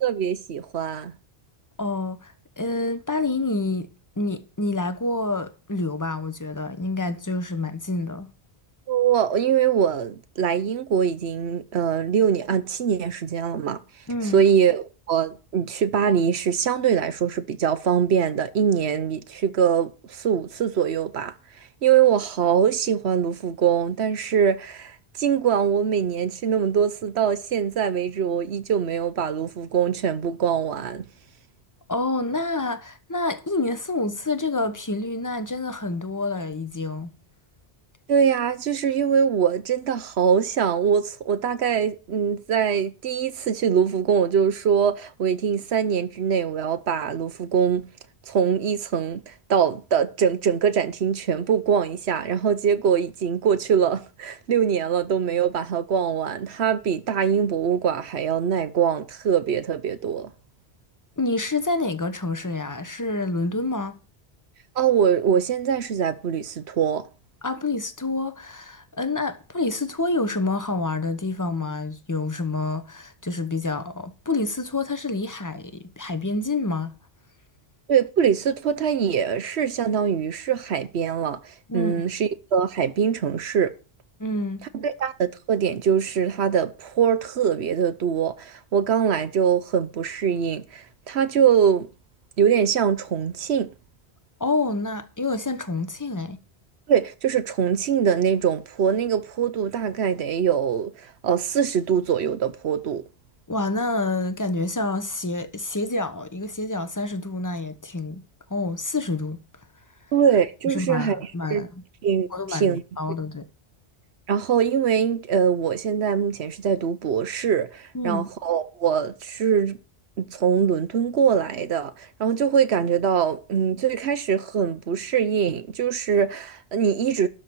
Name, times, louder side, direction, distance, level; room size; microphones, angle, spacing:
voice 1, 0.0-1.1 8.9-13.8 14.2-21.3 21.8-31.1 38.1-47.8 48.3-60.3 64.8-67.1 77.9-83.7 84.7-91.9 92.4-93.7 96.9-103.0 110.1-111.7 112.0-112.8 114.3-119.8 120.2-127.3, right 8 dB, 80° right, 1.0 m, -23 dB
voice 2, 1.8-3.9 4.2-8.3 14.1-14.4 31.9-37.1 61.2-64.0 67.4-76.9 81.7-82.0 84.2-84.7 94.4-96.4 103.5-108.2 108.5-109.4 110.7-111.7 112.3-113.4 117.9-118.2, left 2 dB, 20° left, 1.0 m, -28 dB
12.5 x 4.4 x 7.7 m
omnidirectional pair, 1.1 m